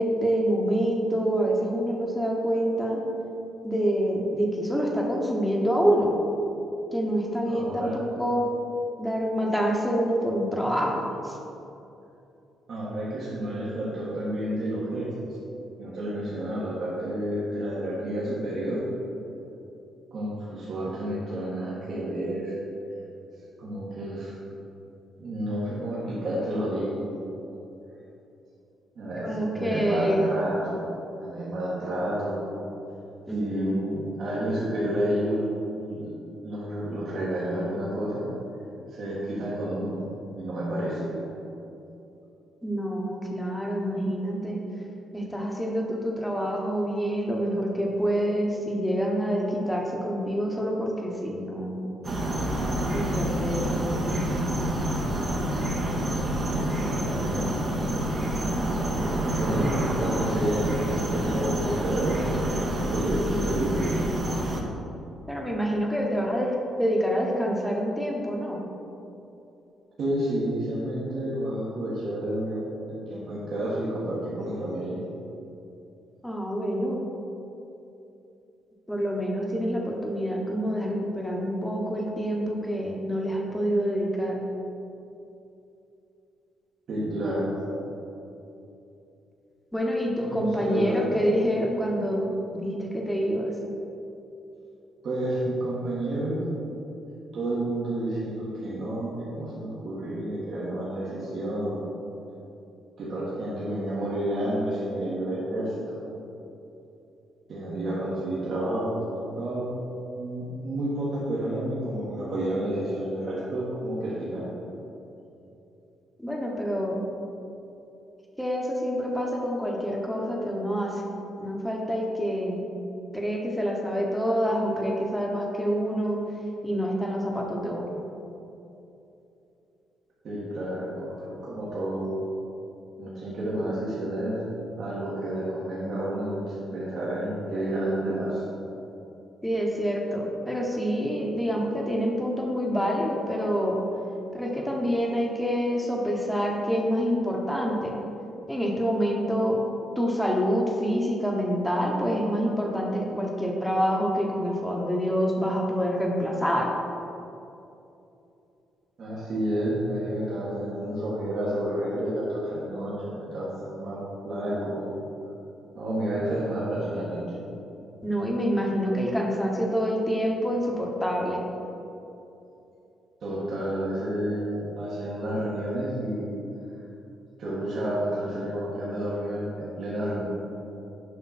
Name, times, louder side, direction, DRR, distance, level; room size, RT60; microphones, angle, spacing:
voice 1, 0.0-3.0 3.6-6.1 6.9-8.5 9.0-11.4 29.2-30.2 33.3-33.8 42.6-44.6 45.1-51.9 52.9-54.3 59.5-59.6 65.3-68.6 76.2-77.0 78.9-84.4 89.7-93.5 116.2-117.0 118.4-121.0 121.4-122.6 123.1-126.2 126.6-127.9 139.4-143.8 144.3-147.9 148.5-149.6 150.0-156.7 168.0-171.4, equal, 5° left, -1 dB, 1.2 m, -27 dB
voice 2, 7.4-7.9 12.7-15.3 15.8-18.8 20.1-22.5 23.6-24.4 25.2-27.1 28.9-30.8 31.2-32.6 33.3-36.2 36.4-38.3 38.9-40.0 40.3-41.2 56.8-57.7 59.2-63.9 70.0-75.0 86.9-87.6 90.2-91.2 95.0-96.5 97.3-101.9 103.0-106.0 107.5-109.1 109.3-109.7 110.2-114.5 130.2-132.1 133.0-134.4 134.8-138.4 159.0-164.9 165.7-167.4 173.2-176.3 177.4-180.3, right 1 dB, 60° right, -8 dB, 1.6 m, -30 dB
sound 1, 52.0-64.6, right 1 dB, 40° right, 1.0 m, -27 dB
7.4 x 5.4 x 4.3 m, 2.9 s
cardioid pair, 90°, 0 cm